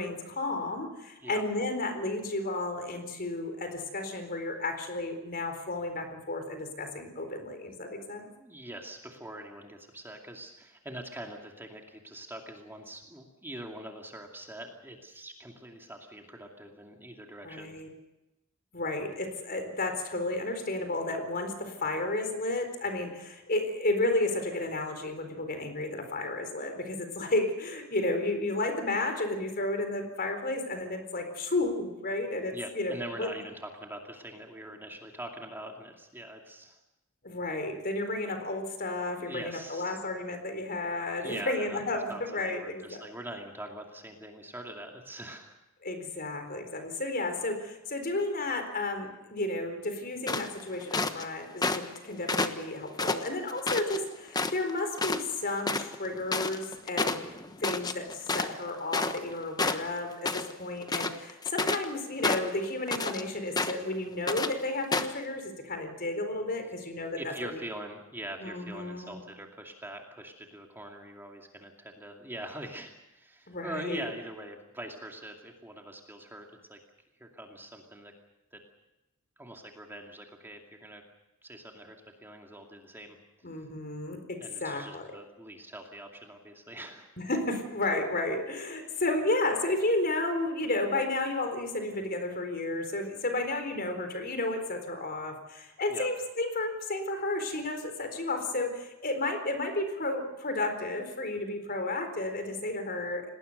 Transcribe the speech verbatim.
remains calm, Yeah. and then that leads you all into a discussion where you're actually now flowing back and forth and discussing openly. Does that make sense? Yes, before anyone gets upset, because and that's kind of the thing that keeps us stuck is once w- either one of us are upset, it's completely stops being productive in either direction. Right. Right. It's uh, that's totally understandable that once the fire is lit, I mean, it, it really is such a good analogy when people get angry that a fire is lit because it's like, you know, you, you light the match and then you throw it in the fireplace and then it's like, shoo, right? And it's, Yeah, you know, and then we're what not even talking about the thing that we were initially talking about, and it's yeah, it's right. Then you're bringing up old stuff. You're bringing up the last yes, argument that you had. You're yeah, bringing and then up, constantly right. we're just like we're not even talking about the same thing we started at. It's Exactly, exactly. So yeah, so so doing that, um, you know, diffusing that situation up front is, can, can definitely be helpful. And then also just there must be some triggers and things that set her off that you're aware of at this point. And sometimes, you know, the human inclination is to when you know that they have those triggers is to kind of dig a little bit because you know that if that's you're what you. feeling yeah, if you're feeling Mhm. insulted or pushed back, pushed into a corner, you're always gonna tend to yeah, like or yeah, Right. either way, vice versa. If if one of us feels hurt, it's like here comes something that that almost like revenge. Like okay, if you're gonna say something that hurts my feelings, I'll do the same. Hmm. And it's just Exactly. the least healthy option, obviously. Right, right. So yeah, so if you know, you know, by now you all you said you've been together for years, so so by now you know her, tr- you know what sets her off, and Yep. same same for same for her. She knows what sets you off, so it might it might be pro productive for you to be proactive and to say to her,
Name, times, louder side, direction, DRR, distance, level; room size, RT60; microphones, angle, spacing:
voice 1, 0.0-8.3 17.4-17.9 18.7-33.3 37.2-43.0 45.8-57.3 57.6-67.6 68.4-69.1 73.5-74.1 83.4-85.1 87.2-103.3, left 2 dB, 45° left, 6 dB, 4.2 m, -32 dB
voice 2, 8.3-17.8 32.5-36.8 39.2-40.0 41.2-41.8 42.1-45.6 67.2-76.8 77.2-78.1 78.5-78.6 79.4-81.0 81.4-82.0 82.2-83.2 84.4-87.1 95.9-96.1, right 1 dB, 10° right, 2 dB, 2.5 m, -43 dB
sound 1, 50.3-51.2 51.6-52.0 52.3-54.0 54.3-54.7 55.0-55.2 55.5-59.3 59.6-60.5 60.8-61.9 62.2-63.2 63.6-63.9 64.3-64.5 64.9-65.2, left 3 dB, 20° left, 1.2 m, -30 dB
28.0 x 19.5 x 6.7 m, 0.96 s
head